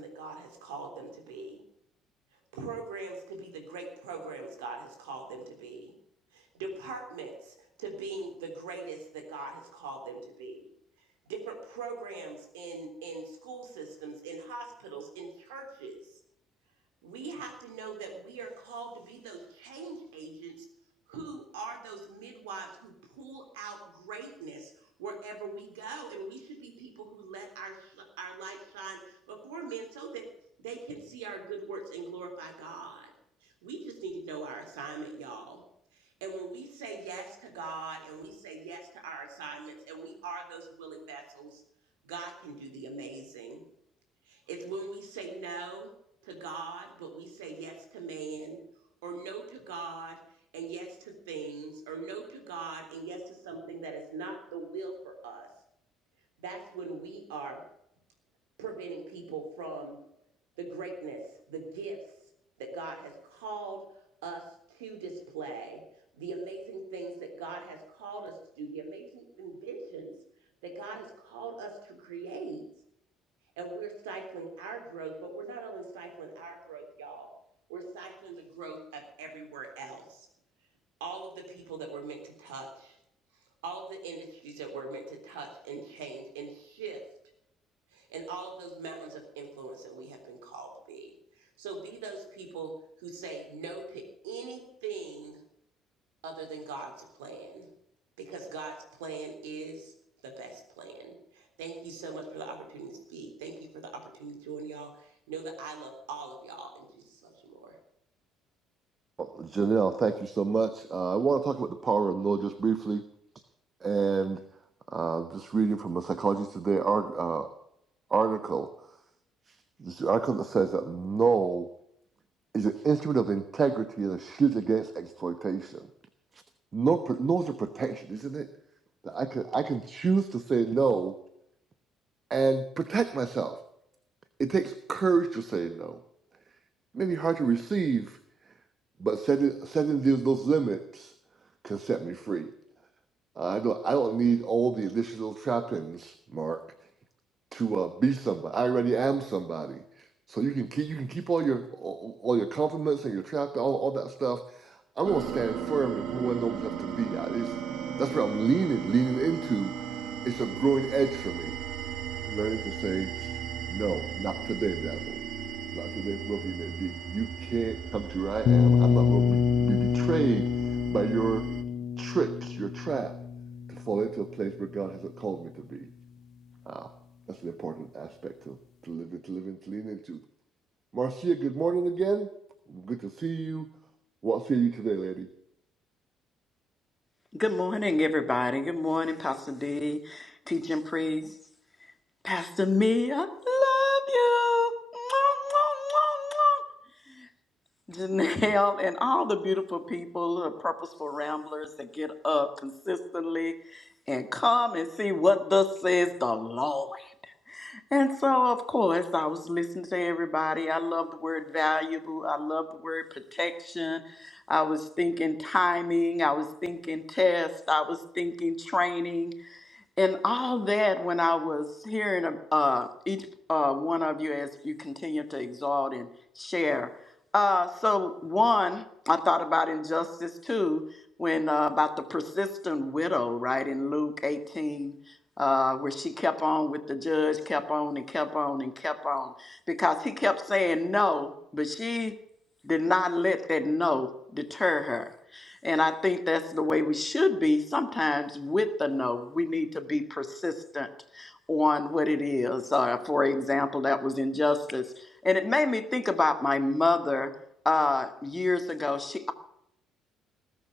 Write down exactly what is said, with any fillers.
that God has called them to be. Programs to be the great programs God has called them to be. Departments to being the greatest that God has called them to be. Different programs in, in school systems, in hospitals, in churches. We have to know that we are called to be those change agents who are those midwives who pull out greatness wherever we go. And we should be people who let our, our light shine before men so that they can see our good works and glorify God. We just need to know our assignment, y'all. And when we say yes to God and we say yes to our assignments and we are those willing vessels, God can do the amazing. It's when we say no to God, but we say yes to man, or no to God and yes to things, or no to God and yes to something that is not the will for us. That's when we are preventing people from the greatness, the gifts that God has called us to display, the amazing things that God has called us to do, the amazing inventions that God has called us to create. And we're stifling our growth, but we're not only stifling our growth, y'all, we're stifling the growth of everywhere else. All of the people that we're meant to touch, all of the industries that we're meant to touch and change and shift, and all of those mountains of influence that we have been called to be. So be those people who say no to anything other than God's plan, because God's plan is the best plan. Thank you so much for the opportunity to speak. Thank you for the opportunity to join y'all. Know that I love all of y'all, and Jesus loves you more. Janelle, thank you so much. Uh, I want to talk about the power of no just briefly, and uh, just reading from a Psychology Today art, uh, article. This is the article that says that no is an instrument of integrity and a shield against exploitation. No, no is a protection, isn't it? That I can I can choose to say no and protect myself. It takes courage to say no. It may be hard to receive, but setting setting those, those limits can set me free. Uh, I don't I don't need all the additional trappings, Mark, to uh, be somebody. I already am somebody. So you can keep you can keep all your all, all your compliments and your trap all, all that stuff. I'm gonna stand firm in who I know myself to be. I, it's, that's where I'm leaning leaning into. It's a growing edge for me. Learning to say no, not today, devil. Not today, whoever you may be. You can't come to where I am. I'm not going to be betrayed by your tricks, your trap, to fall into a place where God hasn't called me to be. Ah, that's an important aspect to, to live in, to live in, to lean into. Marcia, good morning again. Good to see you. What say you today, lady? Good morning, everybody. Good morning, Pastor D, teaching priest, Pastor Mia. Love you. Janelle and all the beautiful people, the purposeful ramblers that get up consistently and come and see what thus says the Lord. And so, of course, I was listening to everybody. I love the word valuable. I love the word protection. I was thinking timing. I was thinking test. I was thinking training. And all that when I was hearing uh, each uh, one of you as you continue to exalt and share. Uh, so one, I thought about injustice too, when uh, about the persistent widow, right, in Luke eighteen, uh, where she kept on with the judge, kept on and kept on and kept on, because he kept saying no, but she did not let that no deter her. And I think that's the way we should be sometimes with the no. We need to be persistent on what it is. Uh, for example, that was injustice. And it made me think about my mother uh, years ago. She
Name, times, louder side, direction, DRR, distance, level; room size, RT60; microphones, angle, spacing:
voice 1, 0.0-1.6 2.5-5.9 6.3-10.7 11.3-16.2 17.0-20.6 21.1-30.3 30.6-33.1 33.4-35.6 35.9-41.6 42.0-43.7 44.3-45.9 46.2-48.6 49.0-50.2 50.5-55.5 56.4-57.6 58.6-60.0 60.6-62.2 62.6-70.1 70.6-72.7 73.6-77.3 77.7-80.3 81.0-83.0 83.6-87.0 87.9-95.4 96.2-97.7 98.2-99.9 100.2-107.8, right 4 dB, 75° right, 4 dB, 3.5 m, -41 dB
voice 2, 109.2-113.0 113.8-114.4 114.9-117.5 118.1-118.7 119.5-121.7 122.5-125.9 126.3-126.4 126.7-128.5 129.0-131.2 132.3-133.6 134.4-136.0 136.9-138.2 139.0-141.1 141.6-142.5 143.4-146.6 147.5-157.6 158.0-161.6 162.2-163.3 163.7-165.2 165.7-171.5 172.0-173.1 173.7-175.9 176.7-176.9 177.3-178.6 178.8-180.2 180.9-182.3 182.7-183.7 184.2-185.3, right 5 dB, 35° right, 11 dB, 1.1 m, -29 dB
sound 1, 155.0-171.6, right 8 dB, 60° right, 1.6 m, -36 dB
sound 2, 168.5-174.2, left 6 dB, 55° left, 0.9 m, -26 dB
voice 3, 187.3-191.3 192.2-196.6 197.1-197.3 197.9-207.1 207.5-219.6 220.0-226.1 226.4-226.9 227.3-230.9 231.2-235.0 235.4-242.2 242.6-250.9 251.1-257.3 257.7-259.3, left 2 dB, 15° left, 8 dB, 1.9 m, -27 dB
19.5 x 7.1 x 9.4 m, 0.75 s
figure-of-eight pair, 50°, 0 cm